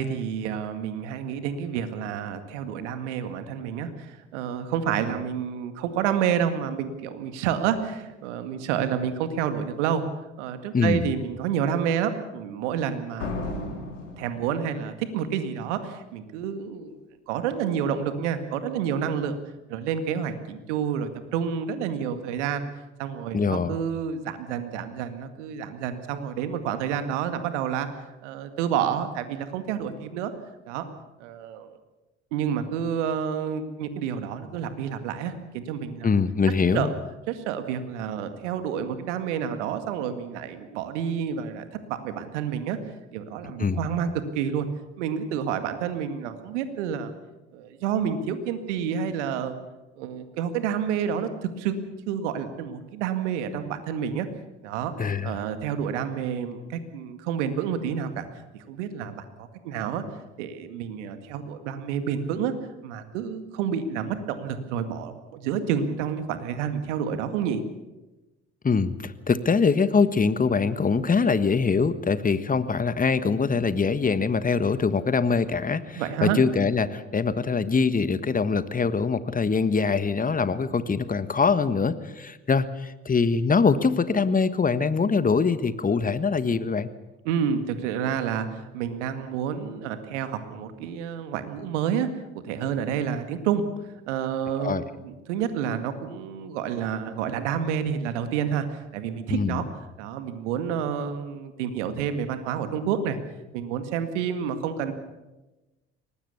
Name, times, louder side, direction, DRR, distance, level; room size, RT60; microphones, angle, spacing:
voice 1, 0.0-10.0 10.4-13.8 14.2-17.0 17.3-19.4 19.7-22.7 23.0-27.9 28.2-30.3 30.7-30.9 31.2-31.7 32.3-36.1 36.7-36.9 37.3-42.8 43.1-44.1 44.3-44.7 45.0-47.1 47.5-49.6 50.0-51.8 52.1-54.3 54.6-54.9 55.2-58.3 58.7-60.0 60.4-62.5 62.8-67.6 76.0-76.4 87.3-92.1 92.4-93.6 94.1-99.6 100.0-103.2 103.5-104.9, right 8 dB, 75° right, 9 dB, 2.1 m, -29 dB
voice 2, 10.7-11.1 23.3-23.7 36.0-36.9 43.6-43.8 55.0-55.3 68.6-86.9 94.6-94.8 99.3-99.6, left 5 dB, 25° left, 13 dB, 1.5 m, -23 dB
Slam, 13.2-15.1, left 3 dB, 85° left, 2.9 m, -35 dB
23.0 x 19.5 x 7.0 m, 1.1 s
hypercardioid pair, 60°, 36 cm